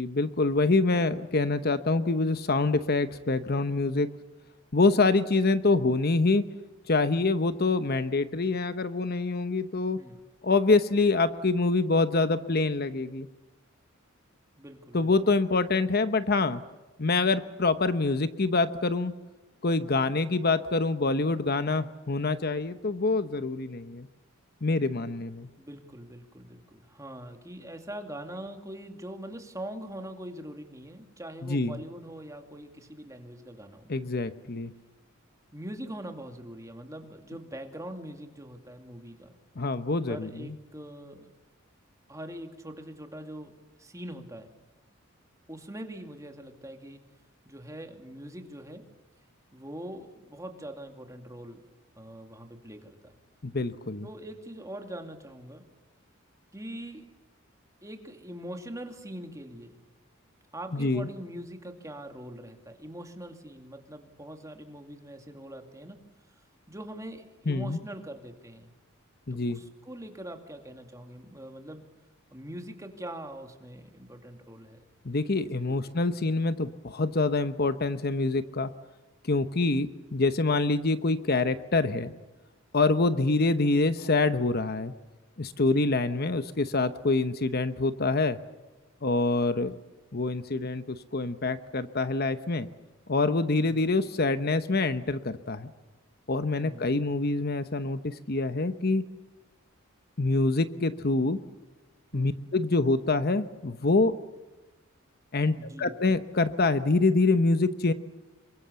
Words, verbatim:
बिल्कुल, वही मैं कहना चाहता हूँ कि वो जो साउंड इफ़ेक्ट्स, बैकग्राउंड म्यूज़िक, वो सारी चीज़ें तो होनी ही चाहिए, वो तो मैंडेटरी है, अगर वो नहीं होंगी तो ऑब्वियसली आपकी मूवी बहुत ज़्यादा प्लेन लगेगी। बिल्कुल, तो वो तो इम्पोर्टेंट है, बट हाँ, मैं अगर प्रॉपर म्यूज़िक की बात करूँ, कोई गाने की बात करूँ, बॉलीवुड गाना होना चाहिए, तो वो ज़रूरी नहीं है, मेरे मानने में। बिल्कुल, बिल्कुल, बिल्कुल। हाँ, कि ऐसा गाना कोई जो मतलब सॉन्ग होना कोई ज़रूरी नहीं है, चाहे वो जी, बॉलीवुड हो या कोई किसी भी लैंग्वेज का गाना हो। एग्ज़ैक्टली। म्यूज़िक होना बहुत ज़रूरी है, मतलब जो बैकग्राउंड म्यूज़िक जो होता है मूवी का, हाँ, वो हर ज़रूरी है। एक हर एक छोटे से छोटा जो सीन होता है, उसमें भी मुझे ऐसा लगता है कि जो है म्यूज़िक जो है, वो बहुत ज़्यादा इम्पोर्टेंट रोल अ, वहाँ पे प्ले करता है। बिल्कुल। तो एक चीज़ और जानना चाहूँगा कि एक इमोशनल सीन के लिए आपके जी, अकॉर्डिंग म्यूज़िक का क्या रोल रहता है? इमोशनल सीन मतलब बहुत सारी मूवीज़ में ऐसे रोल आते हैं ना, जो हमें हुँ, इमोशनल कर देते हैं। तो जी। उसको लेकर आप क्या कहना चाहोगे? अ, मतलब म्यूज़िक का क्या उसमें इम्पोर्टेंट रोल है? देखिए, इमोशनल सीन में तो बहुत ज़्यादा इम्पोर्टेंस है म्यूज़िक का, क्योंकि जैसे मान लीजिए कोई कैरेक्टर है और वो धीरे-धीरे सैड हो रहा है। स्टोरी लाइन में उसके साथ कोई इंसिडेंट होता है और वो इंसिडेंट उसको इम्पैक्ट करता है लाइफ़ में और वो धीरे-धीरे उस सैडनेस में एंटर करता है। और मैंने हुँ, कई मूवीज़ में ऐसा नोटिस किया है कि म्यूज़िक के थ्रू हुँ। म्यूज़िक जो होता है वो एंटर जी, करने करता है, धीरे-धीरे म्यूज़िक चेंज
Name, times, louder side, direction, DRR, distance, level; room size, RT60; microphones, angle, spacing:
voice 1, 0.0-4.1 4.7-6.4 6.9-10.0 10.4-13.3 14.9-16.6 17.0-19.1 19.6-24.1 24.6-25.5 31.4-31.8 33.9-34.7 39.6-40.5 53.4-54.1 60.7-61.1 67.5-67.8 69.3-69.6 75.0-78.7 79.2-82.1 82.7-84.9 85.4-88.4 89.0-89.7 90.1-92.7 93.1-95.7 96.3-99.0 100.2-101.4 102.1-104.1 105.3-107.9, left 3 dB, 45° left, 11 dB, 1.0 m, -26 dB
voice 2, 14.6-15.1 25.6-33.9 35.5-39.4 40.1-41.3 42.1-43.5 43.8-44.5 45.5-47.0 47.4-48.9 49.5-51.7 52.0-53.2 54.0-55.6 56.5-57.1 57.8-59.8 60.5-66.0 66.7-68.7 69.3-71.9 72.3-74.8 75.7-75.8 85.6-85.9 89.6-89.8 93.5-93.8 96.5-97.2 102.1-102.4 105.6-105.9, right 1 dB, 15° right, 5 dB, 2.5 m, -43 dB
27.5 x 23.5 x 7.1 m, 1.1 s
head